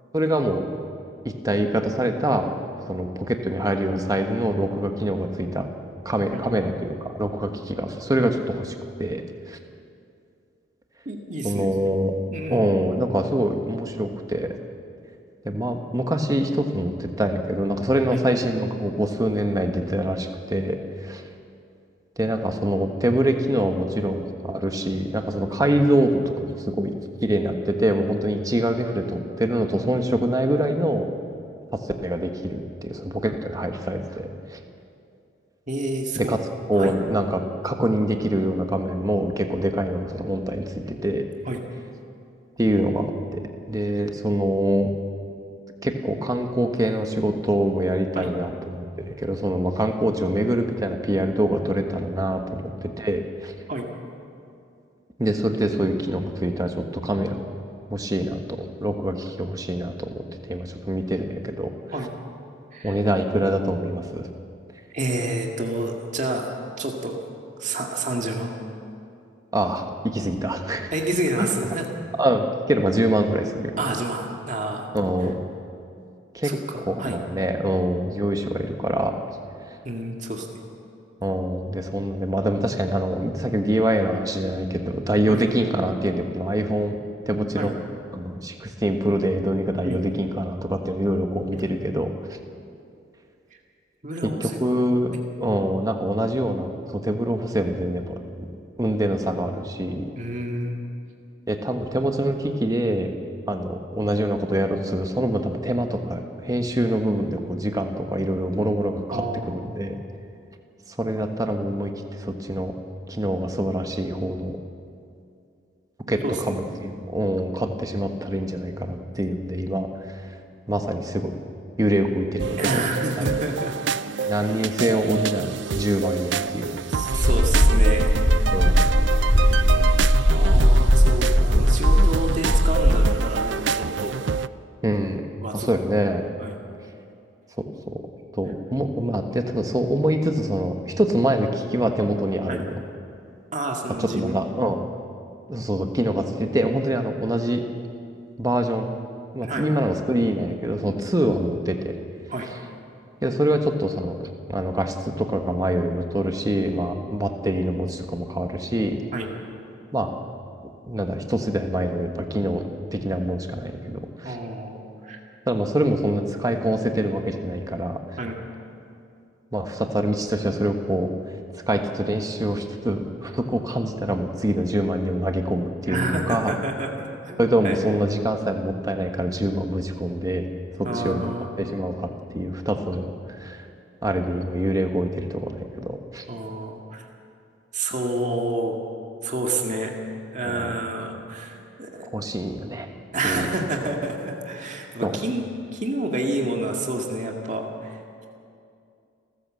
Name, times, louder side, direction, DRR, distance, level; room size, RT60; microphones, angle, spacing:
voice 1, 0.1-0.6 1.2-2.5 2.9-5.7 6.0-8.7 9.0-9.6 11.4-12.2 12.5-14.5 15.4-21.2 22.2-27.0 27.2-31.1 31.7-34.6 36.1-36.4 36.7-41.2 42.6-43.4 43.7-44.9 45.8-53.5 55.2-57.4 57.9-61.7 62.8-64.3 69.5-69.8 70.1-70.9 71.4-71.5 72.2-73.7 74.9-75.4 76.3-76.5 76.9-79.2 79.7-79.8 81.2-86.9 87.3-87.7 88.1-92.4 94.4-98.5 98.8-100.1 101.5-103.1 103.5-110.0 110.9-111.9 112.2-112.7 113.1-114.5 116.1-120.3 120.7-121.3 121.8-122.8 123.2-123.3 124.2-127.3 128.5-129.0 134.8-135.2 135.5-136.3 137.9-138.0 138.3-142.6 144.0-144.8 145.5-147.6 148.4-148.9 149.3-151.9 153.2-154.2 154.5-158.9 159.9-160.1 160.9-164.4 165.5-168.0 169.5-171.1 171.7-176.5 177.4-180.5 180.8-181.3 181.6-183.1 183.4-183.7 184.0-186.2 190.4-190.7 192.1-192.9 193.2-193.5 195.0-195.2, right 1 dB, 20° right, 5 dB, 1.3 m, -25 dB
voice 2, 11.1-11.7 12.3-12.6 18.1-18.2 35.7-36.3 36.7-36.9 41.5-41.6 48.2-48.3 52.5-52.6 53.7-53.9 61.9-62.1 62.7-63.0 64.9-66.5 66.8-67.2 67.6-68.5 70.9-71.9 73.8-74.9 76.4-77.2 79.8-80.7 85.3-85.4 87.6-87.7 89.8-90.0 94.0-94.8 100.2-100.8 109.1-109.8 116.2-116.6 122.6-123.8 124.2-124.3 126.9-128.1 130.3-134.2 135.4-135.7 136.4-136.6 142.5-142.6 143.5-144.4 149.4-149.6 152.3-152.5 159.1-159.3 164.2-164.8 165.0-165.2 168.2-168.4 175.9-177.8 180.8-181.5 186.3-187.0 187.7-188.8 189.2-190.0 190.3-192.1 193.1-195.5 195.7-198.0, right 2 dB, 40° right, 1 dB, 2.0 m, -29 dB
Hip Hop Music, 122.4-134.5, right 6 dB, 70° right, 0.5 m, -27 dB
sound 1, 127.1-132.9, equal, 25° left, 2.8 m, -18 dB
29.0 x 14.0 x 7.7 m, 2.5 s
head